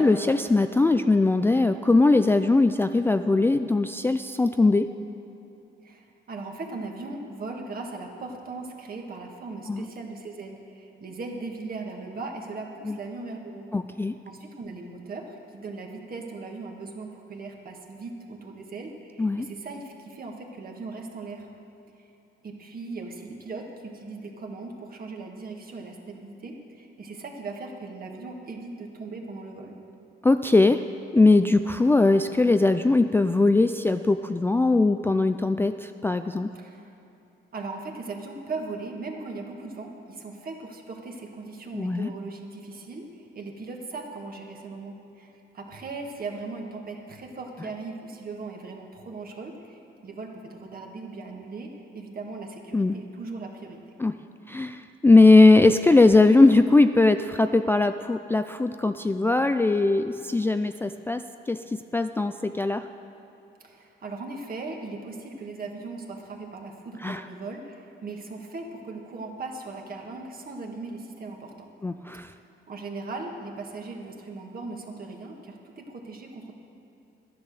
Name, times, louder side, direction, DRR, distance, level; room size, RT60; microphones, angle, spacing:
voice 1, 0.0-4.9 9.7-9.9 12.9-13.0 13.7-14.1 19.2-19.5 30.2-30.8 31.1-36.5 41.7-42.1 52.7-52.9 54.0-54.1 54.5-62.9 67.0-67.2 71.8-72.3, left 3 dB, 10° left, 8 dB, 0.3 m, -20 dB
voice 2, 5.8-13.7 14.2-21.5 22.4-29.8 36.5-36.9 37.5-53.8 63.6-71.7 72.3-76.5, right 3 dB, 50° right, 1 dB, 1.8 m, -38 dB
12.0 x 10.5 x 6.8 m, 2.8 s
cardioid pair, 90°, 20 cm